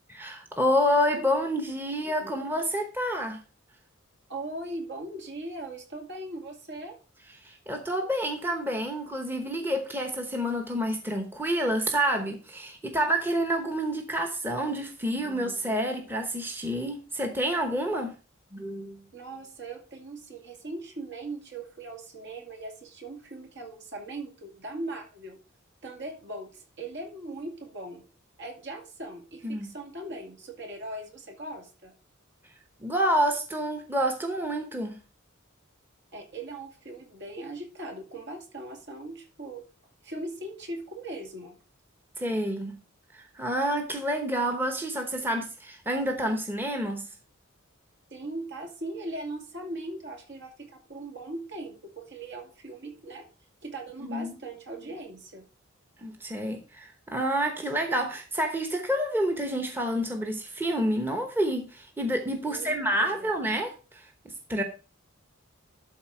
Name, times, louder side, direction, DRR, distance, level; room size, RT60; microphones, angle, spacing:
voice 1, 0.1-3.4 7.4-18.1 18.5-19.0 29.4-29.7 32.8-35.0 42.2-42.8 43.1-47.1 54.1-54.4 56.0-64.6, equal, 10° right, 4 dB, 1.0 m, -28 dB
voice 2, 4.3-7.0 19.1-25.4 25.8-28.0 28.4-31.9 36.1-39.6 40.0-41.6 48.1-53.3 53.6-55.4 62.5-63.3, right 2 dB, 60° right, 3 dB, 2.3 m, -39 dB
12.0 x 4.1 x 4.7 m, 0.34 s
head